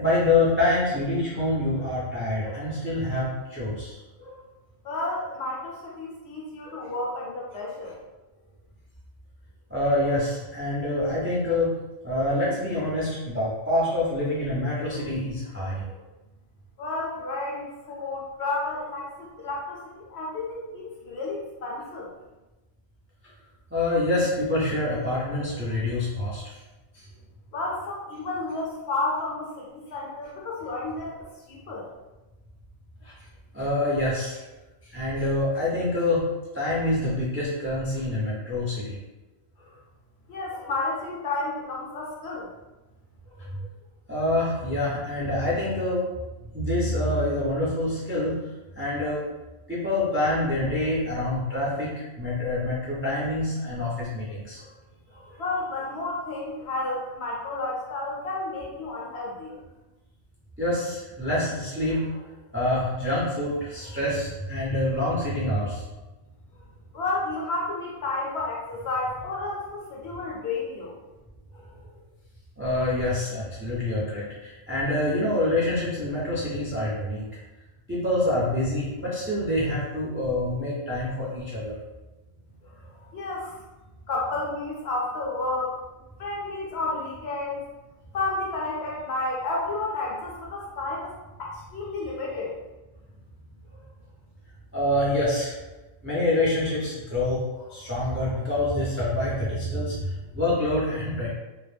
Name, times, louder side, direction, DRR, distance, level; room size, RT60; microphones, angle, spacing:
voice 1, 0.0-4.3 6.6-6.8 9.7-11.7 12.0-16.0 23.7-26.6 26.9-27.0 33.0-33.1 33.5-34.4 34.8-36.2 36.5-39.0 39.6-39.7 43.4-43.6 44.1-46.1 46.5-48.4 48.7-49.2 49.7-54.7 55.1-55.4 60.6-62.2 62.5-65.9 71.5-71.6 72.6-77.4 77.9-81.8 82.8-82.9 94.7-95.6 96.0-101.3, left 1 dB, 20° right, -7 dB, 0.3 m, -26 dB
voice 2, 4.8-8.0 16.8-22.1 27.5-31.2 31.5-31.9 40.3-42.5 55.4-59.5 66.9-70.9 83.1-83.6 84.1-85.8 86.2-87.6 88.1-92.6, left 2 dB, 65° left, -3 dB, 0.7 m, -31 dB
2.3 x 2.1 x 3.2 m, 1.1 s
omnidirectional pair, 1.4 m